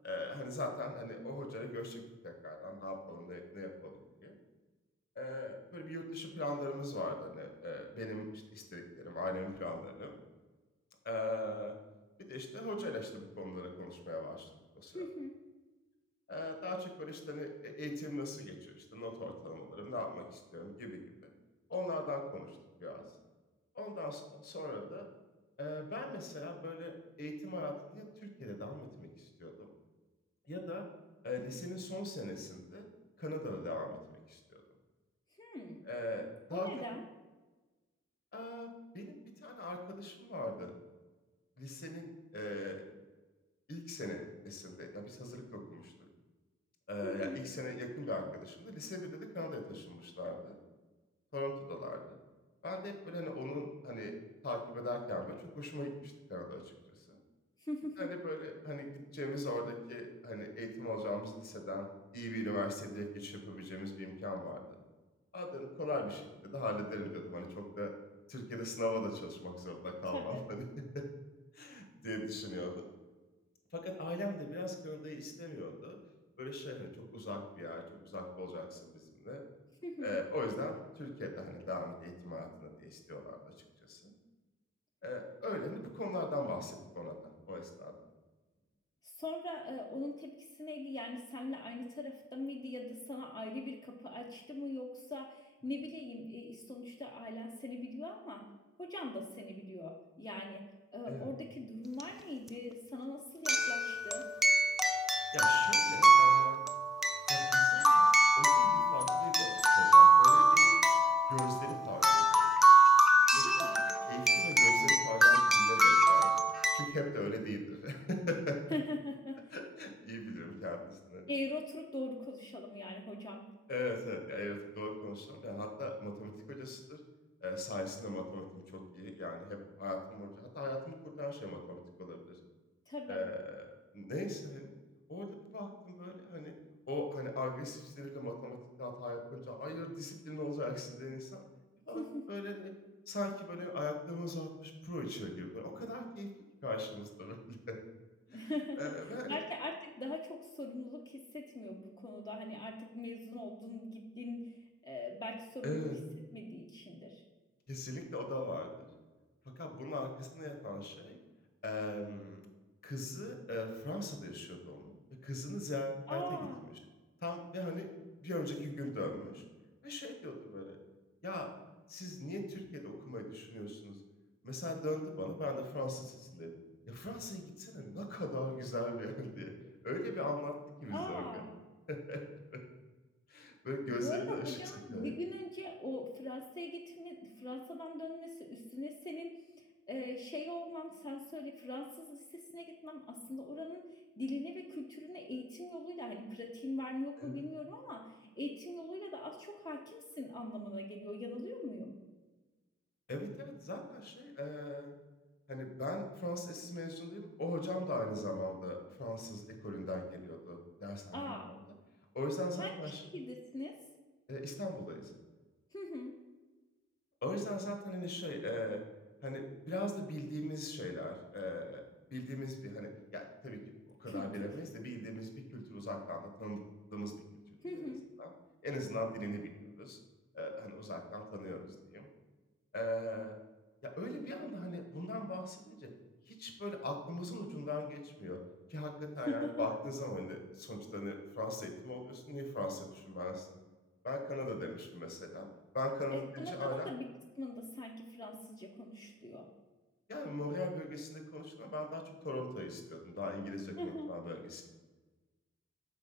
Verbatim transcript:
Eee, hani, zaten, hani, o hocayla görüşecektik tekrardan, ne yapalım, ne ne yapalım diye. Eee, böyle bir yurt dışı planlarımız vardı, hani, eee, benim, işte, istediklerim, ailemin planları. Eee, bir de, işte, hocayla, işte, bu konuları konuşmaya başladık o Hı sırada. hı. Eee, daha çok böyle, işte, hani, e eğitim nasıl geçiyor, işte, not ortalamalarım, ne yapmak istiyorum gibi gibi. Onlardan konuştuk biraz. Ondan so sonra da, eee, ben mesela böyle eğitim hayatını ya Türkiye'de devam etmek istiyordum ya da, eee, lisenin son senesinde Kanada'da devam etmek istiyordum. Hımm. Eee, O daha çok neden? Aaa, benim bir tane arkadaşım vardı. Lisenin, eee, ilk senesinde, ya biz hazırlıkta okumuştuk. Eee, Hı ya, hı. ilk sene yakın bir arkadaşımdı. Lise birde de Kanada'ya taşınmışlardı. Toronto'dalardı. Ben de hep böyle, hani, onun, hani, takip ederken böyle çok hoşuma gitmişti Kanada açıkçası. Hani, böyle, hani, gideceğimiz oradaki, hani, eğitim alacağımız liseden iyi bir üniversiteye geçiş yapabileceğimiz bir imkân vardı. A, dedim, kolay bir şekilde de hallederim dedim. Hani, çok da Türkiye'de sınava da çalışmak zorunda kalmam, Tabii. hani, diye düşünüyordum. Fakat ailem de biraz Kanada'yı istemiyordu. Böyle şey, hani, çok uzak bir yer, çok uzakta olacaksın bizimle. Hı hı. Eee, o yüzden Türkiye'de, hani, devam et eğitim hayatına diye istiyorlardı açıkçası. Eee, öyle, hani, bu konulardan bahsettik ona da o esnada. Sonra, eee, onun tepkisi neydi? Yani seninle aynı tarafta mıydı ya da sana ayrı bir kapı açtı mı yoksa ne bileyim, eee, sonuçta ailen seni biliyor ama hocan da seni biliyor. Yani, eee, Evet. oradaki durumlar neydi? Sana nasıl yaklaştı? Ya, şöyle, eee, ya, bizden o gün bir farklıydı hocam. Böyle bir gözleri parlıyordu. Böyle çok Ya! keyifli ve gözleri parlayan birine denk geldim. Çünkü hep de öyle değildir. İyi bilirim kendisini. Eğri oturup doğru konuşalım yani hocam. Evet, evet. Ya, evet, doğru konuşalım. Yani hatta matematik hocasıdır. Eee, sayesinde matematiğim çok iyi. Yani hep hayatım boyunca hatta hayatımı kurtaran şey matematik olabilir. Tabii. Eee, neyse, hani, orada bir baktım böyle, hani, o, hani, agresif sinirle matematikte hata yapınca, "Hayır, disiplinli olacaksın." diyen insan, bir baktım böyle, hani, sanki böyle ayaklarını uzatmış puro içiyor gibi böyle. O kadar keyifli ki karşımızda böyle. Eee, ve hani Belki artık daha çok sorumluluk hissetmiyor bu konuda. Hani, artık mezun oldun, gittin, eee, belki sorumluluk Evet. hissetmediği içindir. Kesinlikle o da vardır. Fakat bunun arkasında yatan şey, emm, kızı, eee, Fransa'da yaşıyordu onun ve kızını ziyarete A! gitmiş. Tam ve, hani, bir önceki gün dönmüş ve şey diyordu böyle, "Ya, siz niye Türkiye'de okumayı düşünüyorsunuz?" Mesela döndü bana, ben de Fransız lisesindeydim. "Ya, Fransa'ya gitsene, ne kadar güzel bir yer." diye. Öyle bir anlattı ki bize o gün. A! Böyle Bu arada gözlerinde ışık hocanın bir saçarak. gün önce o Fransa'ya gitme Fransa'dan dönmesi, üstüne senin, eee, şey olman, sen söyle, Fransız lisesine gitmen aslında oranın dilini ve kültürüne eğitim yoluyla, hani, pratiğin var mı yok mu Evet. bilmiyorum ama eğitim yoluyla da az çok hâkimsin anlamına geliyor. Yanılıyor muyum? Evet, evet. Zaten şey, eee, hani, ben Fransız lisesi mezunuyum. O hocam da aynı zamanda Fransız ekolünden geliyordu, dershaneden A! orada. O yüzden zaten Hangi şey şehirdesiniz? Eee, İstanbul'dayız. Hı hı. O yüzden zaten, hani, şey, eee, hani, biraz da bildiğimiz şeyler, eee, bildiğimiz bir, hani, ya, tabii ki o kadar Kültür. bilemeyiz de bildiğimiz bir kültür, uzaktan da tanıdığımız bir kültür Hı diyeyim en hı. azından. En azından dilini biliyoruz. Eee, hani, uzaktan tanıyoruz diyeyim. Eee, ya, öyle bir anda, hani, bundan bahsedince hiç böyle aklımızın ucundan geçmiyor ki hakikaten, yani, baktığın zaman, hani, sonuçta, hani, Fransız eğitimi alıyorsun, niye Fransa düşünmezsin? Ben Kanada demiştim mesela. Ben Kanada E, deyince Kanada'nın ailem da bir kısmında sanki Fransızca konuşuluyor. Yani, Montréal bölgesinde konuşuluyor ama ben daha çok Toronto'yu istiyordum. Daha İngilizce Hı hı. konuşulan bölgesiydi.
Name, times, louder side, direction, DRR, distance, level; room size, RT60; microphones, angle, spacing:
voice 1, 0.0-4.4 5.2-10.2 11.0-11.7 12.3-14.5 14.8-15.0 16.3-21.3 21.7-23.0 23.7-25.1 25.6-29.7 30.5-30.9 31.2-32.9 33.2-34.6 35.8-36.7 38.3-38.7 38.9-40.7 41.6-42.8 43.7-46.1 46.9-50.6 51.3-52.2 52.6-54.1 54.4-56.7 57.1-57.2 58.0-61.9 62.1-64.8 65.3-67.9 68.3-70.6 70.9-71.0 71.5-72.9 73.7-76.0 76.4-79.4 80.0-83.5 83.9-84.1 85.0-87.9 101.1-101.3 105.3-106.7 107.3-110.7 111.3-112.5 113.3-113.6 114.1-116.3 116.7-118.6 119.5-121.3 123.7-127.0 127.4-132.4 133.1-134.7 135.1-136.5 136.9-141.4 141.8-142.7 143.1-146.3 146.6-147.8 148.3-149.4 155.6-156.0 157.7-158.9 159.6-161.2 161.6-162.4 162.8-164.9 165.2-166.5 167.2-167.9 168.2-169.4 169.8-170.8 171.2-171.5 171.9-174.0 174.4-176.5 176.9-179.5 179.8-180.6 180.8-181.5 181.9-182.2 182.5-182.6 183.3-184.6 184.9-185.1 197.2-197.4 203.1-204.9 205.5-211.6 212.1-213.0 214.3-215.1 217.2-218.8 219.2-221.8 222.1-223.6 224.0-226.6 226.9-227.2 227.7-227.9 228.2-228.3 228.6-229.5 229.8-230.0 230.3-232.1 232.7-233.4 233.8-235.9 236.3-238.4 238.7-243.5 244.0-245.5 245.7-246.9 250.1-254.7, left 1 dB, 50° left, 5 dB, 1.1 m, -40 dB
voice 2, 14.9-15.4 35.4-35.8 36.5-37.0 47.0-47.4 57.6-58.1 70.1-70.4 79.8-80.2 89.0-98.5 98.8-100.6 100.9-104.2 113.3-113.9 118.7-119.5 121.3-123.5 132.9-133.2 141.9-142.3 148.3-155.9 156.2-157.2 166.1-166.6 180.9-181.5 183.9-202.0 211.1-211.5 212.6-212.8 213.0-213.8 215.7-216.2 224.1-224.5 227.6-228.1 239.2-239.7 246.1-247.0 247.4-249.5 253.8-254.1, left 1 dB, 20° left, 1 dB, 0.7 m, -42 dB
sound 1, 102.0-102.1 103.5-116.9, right 1 dB, ahead, 0.3 m, -25 dB
6.7 x 4.4 x 5.6 m, 1.2 s
head